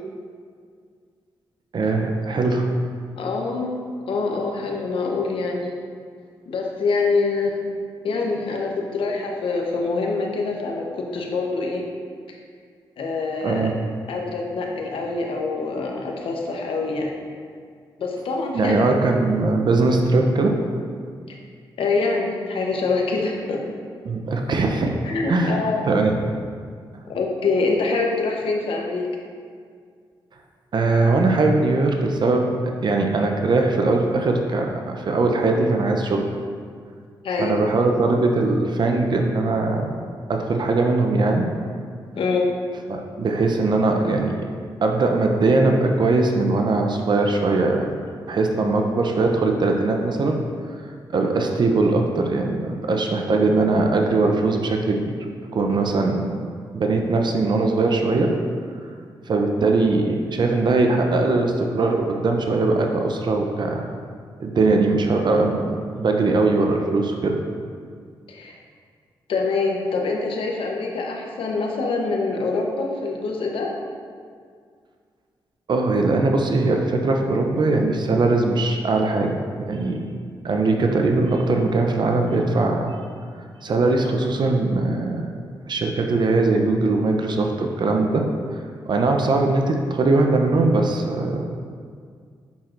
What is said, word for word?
آه حلو. اه اه اه حلو معقول يعني. بس يعني يعني انا كنت رايحة في في مهمة كده، فما كنتش برضو ايه آه آه قادرة اتنقل قوي او آه، اتفسح قوي يعني. بس طبعا في يعني اه اماكن. كان بزنس تريب كده. آه يعني حاجة شبه كده. اوكي. اه. تمام. اوكي، انت حابب تروح فين في امريكا؟ آه وانا حابب نيويورك لسبب، يعني انا رايح في الاول في الاخر ك... في اول حياتي، فانا عايز شغل. فانا ايوه. بحاول اتارجت الفانج ان انا ادخل حاجه منهم يعني، امم. بحيث ان انا يعني ابدا ماديا ابقى كويس من وانا صغير شويه يعني، بحيث لما اكبر شويه ادخل الثلاثينات مثلا ابقى ستيبل اكتر يعني، ما بقاش محتاج ان انا اجري ورا فلوس بشكل كبير، اكون مثلا بنيت نفسي من وانا صغير شويه. فبالتالي شايف ان ده هيحقق لي الاستقرار قدام شويه بقى كأسرة وكالدنيا دي، مش هبقى بجري قوي ورا الفلوس وكده. تمام. طب انت شايف امريكا احسن مثلا من اوروبا في الجزء ده؟ اه هي لان بصي، هي الفكره في اوروبا يعني السالاريز مش اعلى حاجه يعني. امريكا تقريبا اكتر مكان في العالم بيدفع سالاريز، خصوصا آه، الشركات اللي هي زي جوجل ومايكروسوفت والكلام ده. واي نعم صعب ان انت تدخلي واحده منهم، بس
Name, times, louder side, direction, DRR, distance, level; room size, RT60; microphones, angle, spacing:
voice 1, 1.7-2.8 13.4-13.8 18.5-20.6 24.0-24.9 25.3-25.6 25.9-26.1 30.7-36.3 37.4-40.0 40.3-41.6 42.9-44.5 44.8-48.0 48.3-50.4 51.1-55.2 55.5-56.4 56.7-58.4 59.3-63.9 64.4-67.4 75.7-80.0 80.4-83.0 83.6-85.3 85.7-88.3 88.8-91.4, right 3 dB, 55° right, 3 dB, 0.6 m, -20 dB
voice 2, 3.2-3.7 4.1-5.7 6.5-7.6 8.0-11.8 12.3-12.4 13.0-13.7 14.1-17.1 18.0-18.8 21.3-21.4 21.8-23.6 25.0-25.8 27.1-29.1 37.2-37.6 42.1-42.5 68.3-68.6 69.3-73.7, left 3 dB, 75° left, 0 dB, 0.9 m, -25 dB
7.1 x 5.9 x 2.6 m, 2.1 s
cardioid pair, 65°, 9 cm